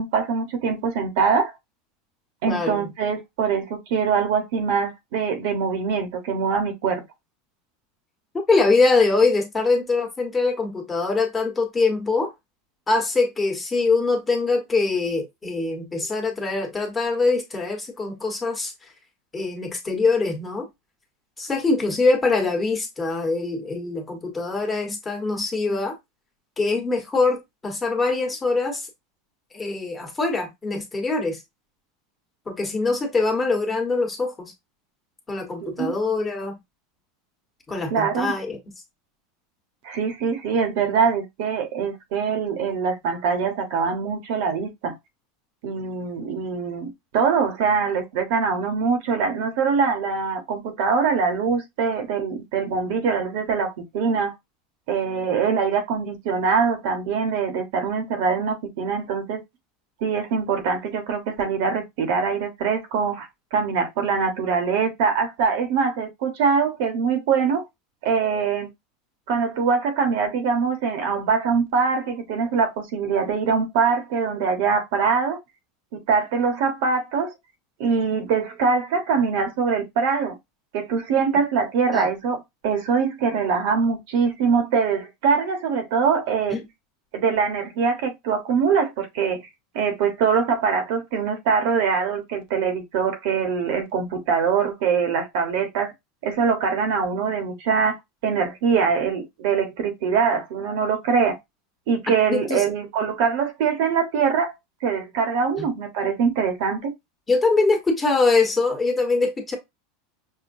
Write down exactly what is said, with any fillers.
paso mucho tiempo sentada, Claro. entonces por eso quiero algo así más de, de movimiento, que mueva mi cuerpo. Creo que la vida de hoy, de estar dentro frente a la computadora tanto tiempo, hace que sí, uno tenga que eh, empezar a traer, tratar de distraerse con cosas eh, en exteriores, ¿no? Sabes que inclusive para la vista, el- el- la computadora es tan nociva que es mejor pasar varias horas eh, afuera, en exteriores, porque si no se te va malogrando los ojos con la Ujú. computadora, con las Claro, pantallas. sí, sí, sí, es verdad, es que, es que el- el- las pantallas acaban mucho la vista y, y todo, o sea, le estresan a uno mucho, la- no solo la, la computadora, la luz de- del, del bombillo, las luces de la oficina, eh, el aire acondicionado también, de, de estar uno encerrado en una oficina, entonces sí es importante, yo creo que salir a respirar aire fresco, caminar por la naturaleza, hasta, es más, he escuchado que es muy bueno, eh, cuando tú vas a caminar, digamos, en- a un- vas a un parque, que tienes la posibilidad de ir a un parque donde haya prado, quitarte los zapatos y descalza caminar sobre el prado, que tú sientas la tierra, Claro. eso, eso es que relaja muchísimo, te descarga sobre todo eh, de la energía que tú acumulas, porque eh, pues todos los aparatos que uno está rodeado, que el televisor, que el, el computador, que las tabletas, eso lo cargan a uno de mucha energía, el, de electricidad, si uno no lo cree. Y que el, Entonces, el colocar los pies en la tierra se descarga uno, me parece interesante. yo también he escuchado eso, yo también he escuchado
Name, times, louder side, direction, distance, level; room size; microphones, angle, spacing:
voice 1, 0.0-1.5 2.4-7.0 35.6-36.0 37.9-38.3 39.8-45.0 45.6-54.3 54.9-59.4 60.0-67.6 68.0-68.7 69.3-75.4 75.9-77.3 77.8-80.3 80.7-86.6 87.1-89.5 89.7-95.9 96.2-98.0 98.2-101.4 101.9-104.5 104.8-106.9, right 5 dB, 70° right, 1.0 m, -23 dB
voice 2, 2.5-2.9 8.5-12.3 12.9-18.7 19.3-20.7 21.4-26.0 26.6-28.9 29.5-31.4 32.5-34.5 35.3-36.5 37.7-38.6 81.9-82.1 86.5-86.6 102.3-102.6 105.6-105.7 107.3-109.6, left 3 dB, 15° left, 1.2 m, -23 dB
5.6 x 2.1 x 2.6 m
supercardioid pair, 130°, 0 cm